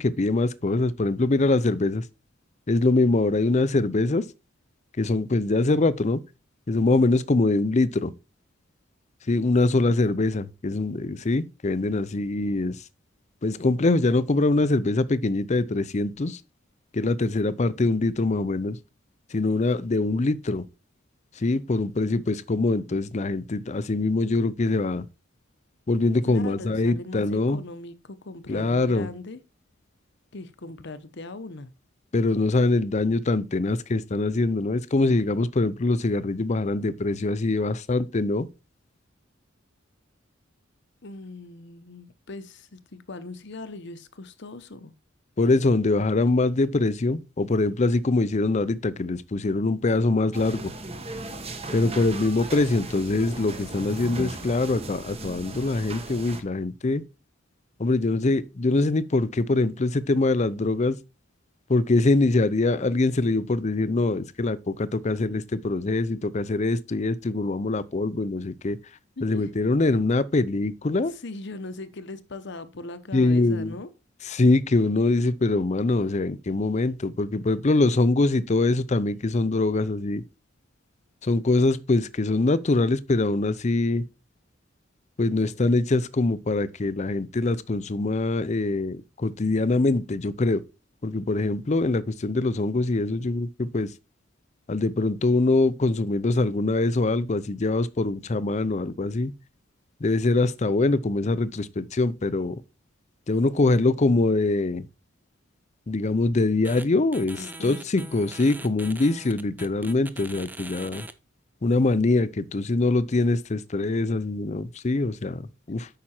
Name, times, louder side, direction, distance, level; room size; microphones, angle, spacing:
voice 1, 0.0-2.0 2.7-4.2 5.0-6.2 6.7-8.1 9.3-12.8 13.4-16.4 16.9-18.8 19.3-20.6 21.4-25.1 25.9-27.6 28.5-29.1 32.1-38.5 45.4-50.7 51.7-57.0 57.8-61.0 61.7-68.8 69.2-71.1 73.1-73.7 74.3-80.2 81.2-84.0 85.2-90.6 91.0-93.9 94.7-99.3 100.0-102.6 103.3-104.8 105.9-111.1 111.6-115.9, left 2 dB, 35° left, 0.5 m, -23 dB
voice 2, 26.2-29.4 30.3-31.7 41.0-44.9 69.2-69.5 71.1-73.9 107.4-108.2, left 2 dB, 60° left, 0.9 m, -39 dB
sound 1, 50.3-56.4, right 2 dB, 30° right, 1.2 m, -37 dB
sound 2, 106.6-106.8 107.1-111.1, right 2 dB, 10° right, 0.6 m, -41 dB
8.7 x 5.8 x 4.4 m
head